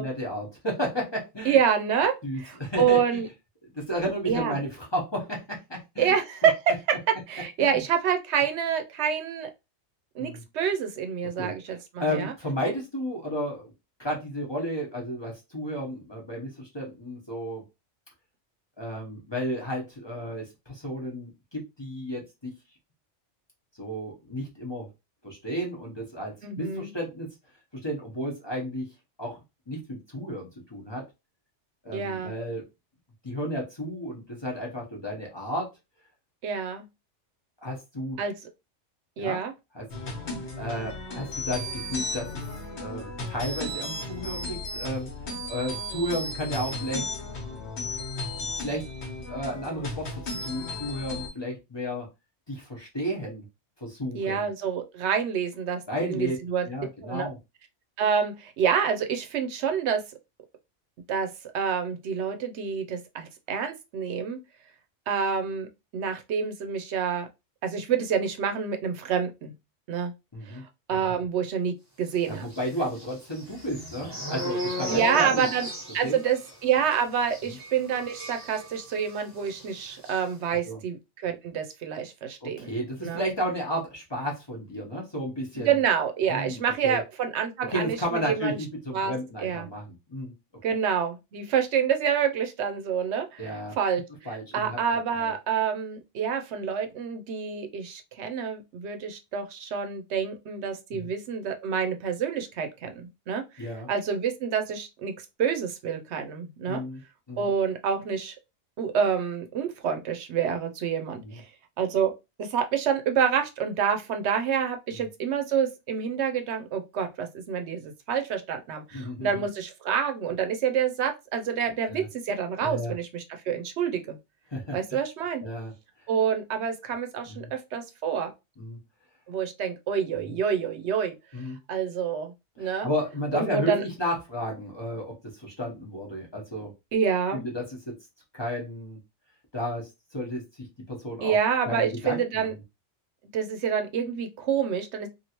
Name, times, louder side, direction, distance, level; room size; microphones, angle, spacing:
voice 1, 0.0-1.6 2.2-3.2 3.7-6.1 7.6-7.8 10.2-10.4 11.4-13.7 14.0-17.6 18.8-22.5 23.8-24.9 25.2-27.3 27.8-28.9 29.2-31.0 31.8-32.6 33.2-35.7 37.6-38.2 39.2-39.4 39.7-39.9 40.6-42.3 42.8-45.1 45.5-47.1 48.4-48.9 49.3-52.1 52.5-53.4 53.8-54.5 55.9-56.4 56.6-57.4 70.3-70.6 72.3-75.5 76.0-76.2 77.4-77.6 80.7-80.8 82.4-85.8 86.3-87.0 87.7-90.3 93.4-93.8 94.2-94.8 95.2-95.3 100.9-101.1 103.6-103.9 106.7-107.0 107.3-107.5 111.2-111.4 114.9-115.0 118.9-119.4 121.9-122.1 122.6-122.9 124.5-124.8 125.4-125.7 127.3-127.5 128.6-128.8 130.1-130.4 131.3-131.6 132.6-136.7 137.3-138.0 138.3-139.0 139.5-141.4 141.7-142.5, equal, 25° left, 0.7 m, -33 dB
voice 2, 1.5-2.2 2.4-3.3 4.3-4.6 6.0-6.7 7.3-9.5 10.2-12.3 26.4-26.9 31.9-32.3 36.4-36.8 38.2-38.3 39.2-39.5 54.1-56.7 57.0-57.3 58.0-60.0 61.1-61.3 61.5-64.4 65.1-65.7 65.9-67.3 67.6-69.5 69.9-70.1 70.5-70.6 70.9-72.5 74.9-75.7 75.9-82.7 83.0-83.2 85.6-88.6 88.9-89.1 89.4-89.7 90.6-106.8 107.4-108.3 108.8-111.5 111.8-112.1 112.4-124.2 124.7-125.4 126.1-128.3 129.3-131.1 131.7-132.9 133.3-133.8 136.9-137.5 141.2-142.5 143.3-145.1, right 7 dB, 70° right, 0.8 m, -27 dB
sound 1, 39.9-51.3, left 2 dB, 70° left, 1.2 m, -35 dB
sound 2, 72.5-79.2 79.5-79.7 79.9-80.2, left 1 dB, 15° right, 0.9 m, -36 dB
2.9 x 2.5 x 2.8 m
omnidirectional pair, 1.2 m